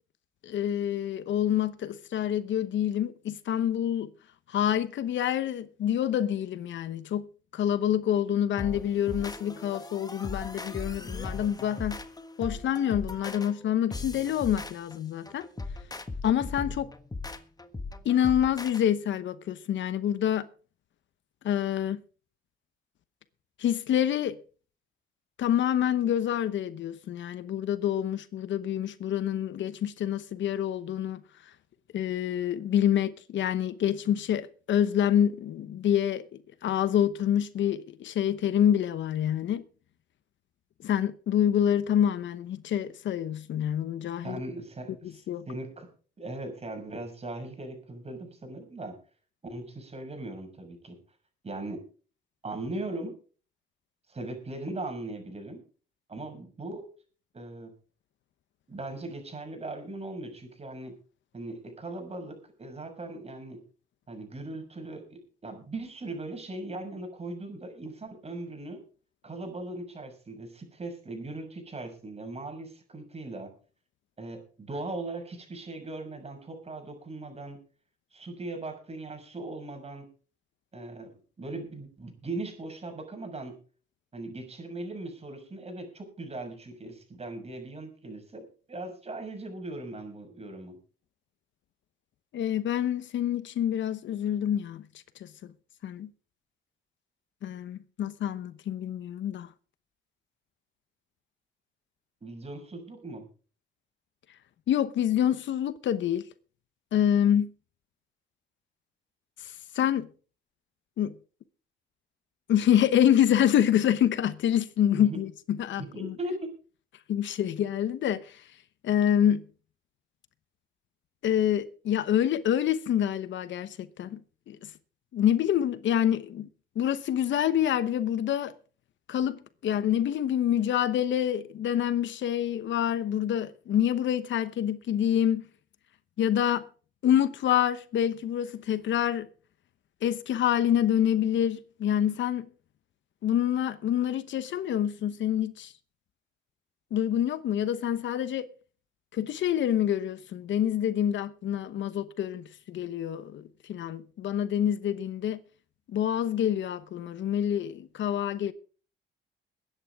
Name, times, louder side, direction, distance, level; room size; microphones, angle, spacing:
voice 1, 0.4-4.1 4.5-7.3 7.5-12.0 12.4-15.5 16.2-16.9 18.0-20.5 21.4-22.0 23.6-24.4 25.4-31.2 31.9-36.3 36.6-39.6 40.8-44.4 45.3-45.5 92.3-94.8 95.2-95.5 95.8-96.1 97.4-99.5 104.7-106.3 106.9-107.5 109.4-110.1 111.0-111.1 112.5-116.2 117.1-118.3 118.8-119.4 121.2-124.2 124.5-124.6 125.1-126.5 126.8-128.5 129.1-135.5 136.2-136.7 137.0-139.3 140.0-142.5 143.2-145.7 146.9-148.5 149.1-155.4 155.9-158.5, left 10 dB, 70° left, 1.0 m, -27 dB
sound 1, 8.6-18.8, left 3 dB, 20° left, 1.4 m, -39 dB
voice 2, 44.2-45.9 46.2-49.0 49.4-51.0 51.4-51.8 52.4-53.1 54.1-55.6 56.1-56.9 57.3-57.7 58.7-61.0 61.3-63.6 64.1-68.8 69.2-73.5 74.2-77.6 78.1-80.0 80.7-83.6 84.1-90.8 102.2-103.3 114.9-115.2 115.8-116.5, right 2 dB, 30° right, 6.3 m, -39 dB
22.0 x 9.9 x 3.5 m
cardioid pair, 90°, 20 cm